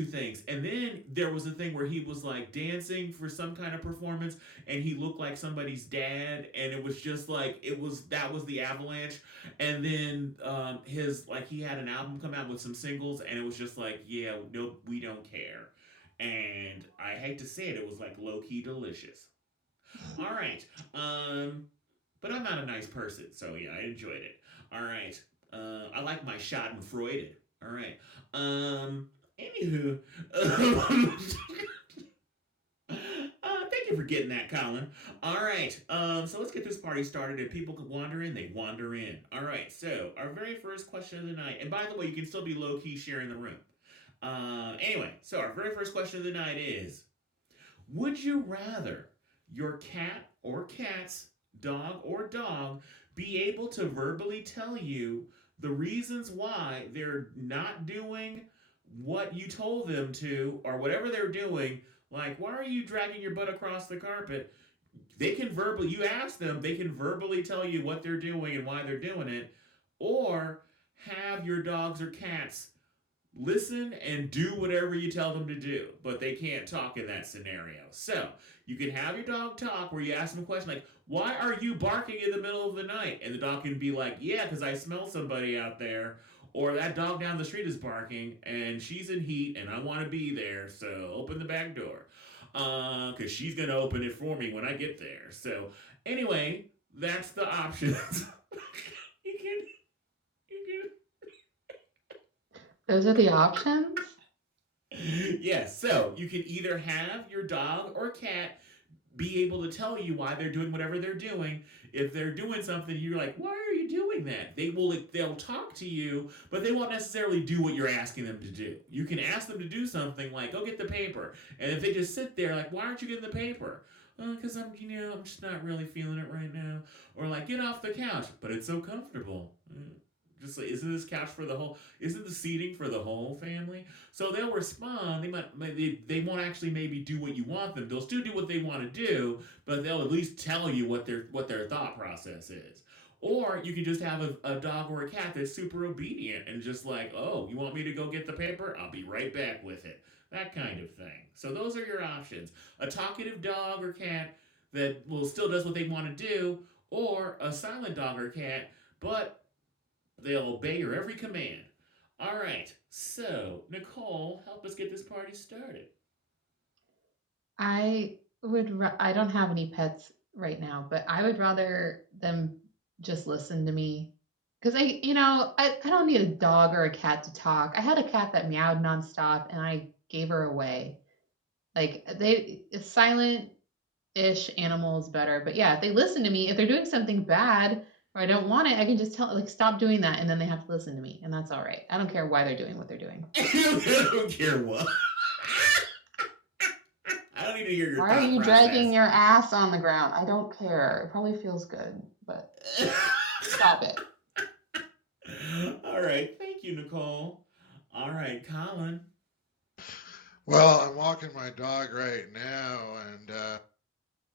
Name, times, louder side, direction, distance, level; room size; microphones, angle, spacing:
voice 1, 0.0-19.2 19.9-21.6 22.2-25.2 25.5-27.3 27.6-29.0 29.4-32.0 32.9-43.6 43.9-47.0 47.6-49.0 49.5-51.2 51.5-55.2 55.6-58.4 58.9-61.8 62.1-64.4 64.9-69.4 70.0-70.5 71.0-72.7 73.3-96.6 96.9-99.6 100.5-100.9 101.3-101.4 104.9-108.8 109.1-129.9 130.4-154.3 154.7-156.6 156.9-158.6 159.0-159.3 160.2-161.6 162.2-165.8 193.3-196.3 196.6-196.8 197.0-198.8 202.6-203.7 204.4-204.5 204.7-204.8 205.2-207.3 207.6-209.0, right 1 dB, 60° right, 1.9 m, -34 dB
voice 2, 102.9-103.9 167.6-168.1 168.4-169.9 170.3-171.9 172.2-172.5 173.0-174.0 174.6-179.8 180.1-180.9 181.8-183.5 184.2-187.8 188.1-193.2 198.0-202.0 202.3-202.4 203.6-203.9, right 3 dB, 80° right, 1.0 m, -26 dB
voice 3, 209.8-213.6, left 5 dB, 50° left, 0.6 m, -27 dB
7.6 x 4.2 x 3.8 m
head